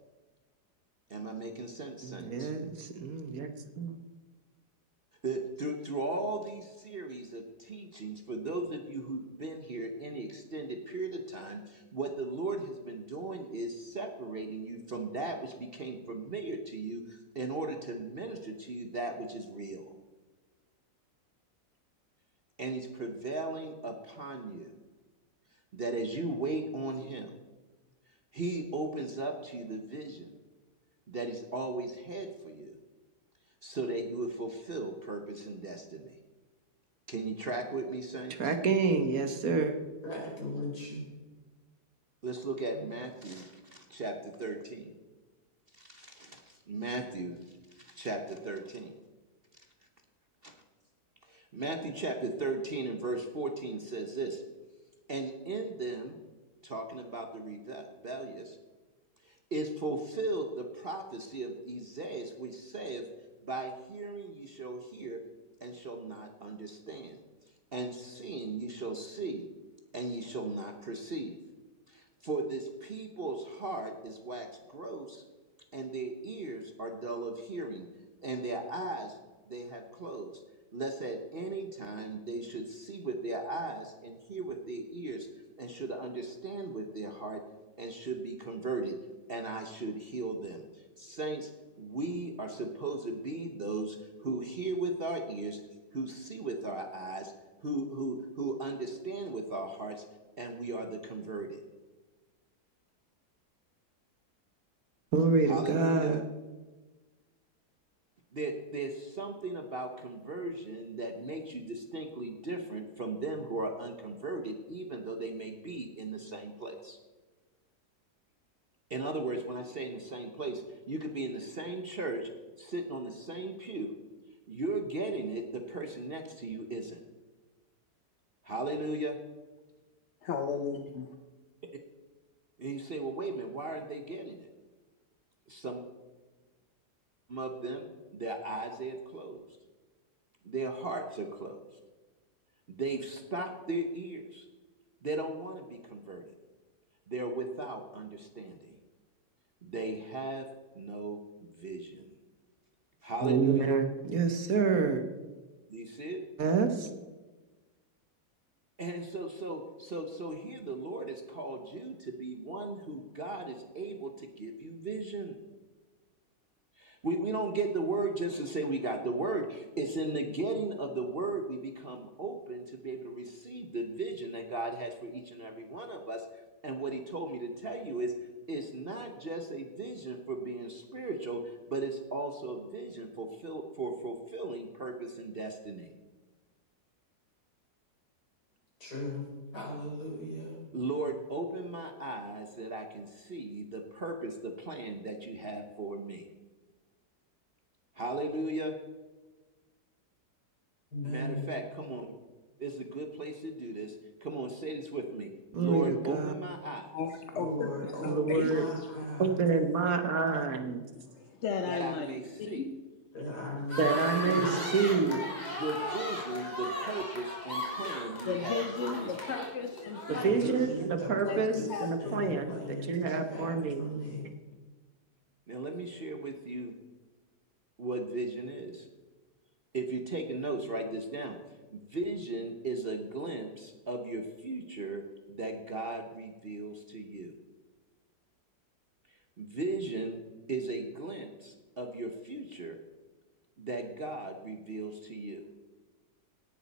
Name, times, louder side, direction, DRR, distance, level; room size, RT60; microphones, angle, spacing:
voice 1, 1.1-2.5 5.2-19.9 22.6-24.7 25.7-27.3 28.3-30.4 31.1-32.8 33.6-36.2 37.1-38.6 42.2-44.9 45.7-48.9 50.4-50.6 51.2-54.4 55.1-56.2 56.6-58.6 59.2-63.0 63.4-65.2 65.6-67.2 67.7-69.5 69.9-71.4 71.9-75.2 75.7-77.9 78.2-79.2 79.5-80.4 80.7-85.3 85.6-87.4 87.8-88.9 89.3-91.5 91.8-95.6 95.9-97.3 97.6-100.0 100.4-101.6 105.5-106.2 108.3-117.0 118.9-122.3 122.6-123.9 124.5-127.0 128.4-129.2 132.6-134.5 135.5-135.8 137.3-139.4 140.4-141.6 142.7-144.5 145.0-146.2 147.1-148.8 149.6-150.4 150.7-152.1 153.0-153.8 155.7-156.2 158.8-165.4 166.8-178.1 178.5-185.9 190.7-196.3 197.9-198.8 201.0-202.1 202.6-207.0 211.7-212.7 215.6-219.1 225.5-226.8 227.8-228.9 229.7-231.4 231.7-235.0 235.3-237.3 239.1-240.2 240.5-242.8 243.6-245.4, right 2 dB, 40° right, 5 dB, 1.0 m, -37 dB
voice 2, 2.0-4.0 38.4-39.8 105.1-106.2 153.2-155.1 156.4-156.9 205.5-206.3 208.1-208.7 209.2-210.8 213.8-214.5 214.7-215.2 220.1-221.5 221.8-223.8, right 5 dB, 60° right, 8 dB, 1.4 m, -28 dB
voice 3, 40.0-41.1 188.8-189.2 189.5-190.6 200.9-201.5 207.3-209.5 213.1-213.9 214.2-214.6 220.2-224.3, left 1 dB, 70° left, -2 dB, 5.0 m, -37 dB
voice 4, 130.2-131.1 206.9-208.9 211.0-212.1 212.4-212.7 218.2-220.5 221.2-222.4, left 6 dB, 55° left, 6 dB, 0.9 m, -35 dB
sound 1, 213.7-220.6, left 1 dB, 25° left, 3.1 m, -36 dB
17.5 x 11.0 x 4.1 m, 1.3 s
omnidirectional pair, 1.8 m